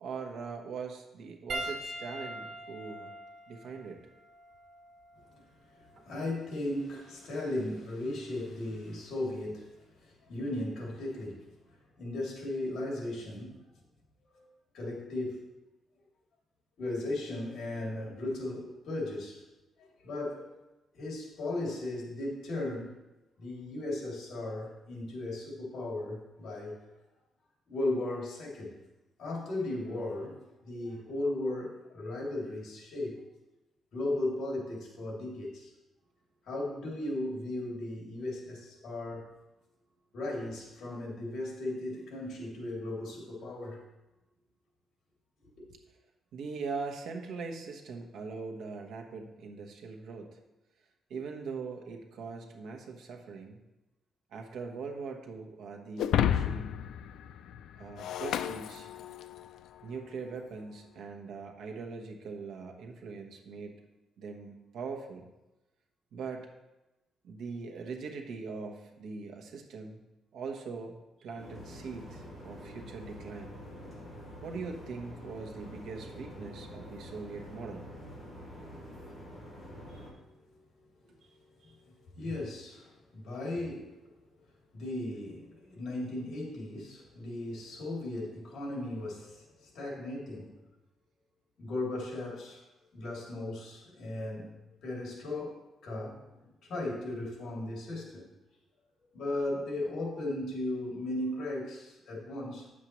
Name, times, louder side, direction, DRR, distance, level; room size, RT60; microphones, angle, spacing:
voice 1, 0.0-3.1 3.5-4.0 46.3-50.4 51.1-53.6 54.3-56.8 57.8-58.9 59.8-63.8 64.2-65.3 66.1-66.5 67.2-70.0 70.3-73.6 74.4-77.9 79.9-80.0 81.2-81.3 81.6-81.7, right 4 dB, 80° right, 2 dB, 1.1 m, -41 dB
Piano, 1.5-6.2 7.1-7.3 9.2-9.3, right 1 dB, 55° right, 0.9 m, -42 dB
voice 2, 5.7-9.7 10.0-11.5 12.0-13.6 14.3-14.4 14.7-15.4 16.8-19.4 19.8-20.5 20.9-23.0 23.4-26.8 27.7-28.7 29.2-33.2 33.9-35.7 36.5-39.3 40.1-43.8 45.4-45.7 79.9-80.6 81.7-84.0 84.7-90.6 91.6-92.6 92.9-94.5 94.8-96.3 96.6-98.3 99.1-102.7, left 1 dB, 60° left, -2 dB, 2.6 m, -36 dB
Shatter, 56.0-59.5, left 10 dB, 85° left, 0.3 m, -31 dB
sound 1, 71.4-80.1, equal, 15° left, 3.1 m, -47 dB
9.7 x 7.4 x 3.1 m, 1.0 s
cardioid pair, 145°, 0 cm